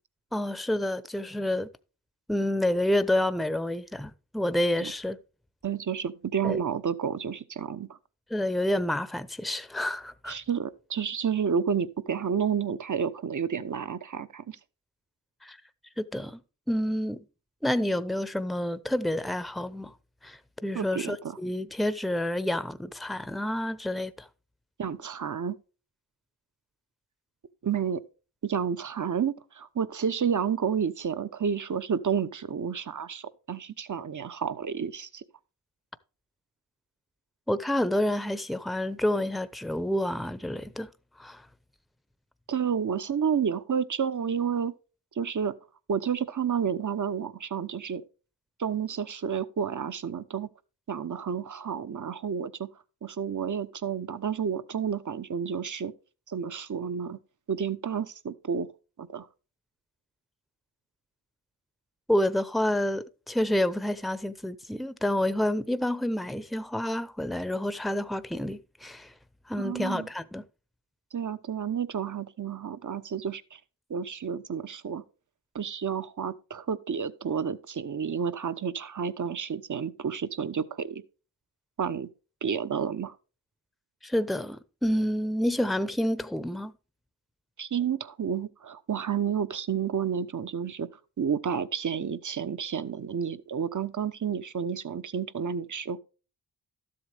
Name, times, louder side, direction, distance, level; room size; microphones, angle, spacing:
voice 1, 0.3-1.7 2.3-5.2 6.4-6.6 8.3-10.3 15.4-15.6 16.0-16.4 16.7-17.2 17.6-19.9 20.2-24.3 37.5-40.9 41.2-41.4 62.1-69.1 69.5-70.4 84.0-86.7, left 1 dB, ahead, 0.9 m, -28 dB
voice 2, 5.6-7.9 10.3-14.6 20.7-21.4 24.8-25.5 27.6-28.0 28.4-35.2 42.5-44.7 45.2-45.5 45.9-48.0 48.6-50.5 50.9-52.7 53.0-55.9 56.3-57.2 57.5-58.7 59.0-59.3 69.6-70.1 71.1-73.6 73.9-75.0 75.5-81.0 81.8-82.1 82.4-83.1 87.6-90.9 91.2-96.0, right 7 dB, 40° right, 1.0 m, -30 dB
12.5 x 7.8 x 3.5 m
supercardioid pair, 40°, 45 cm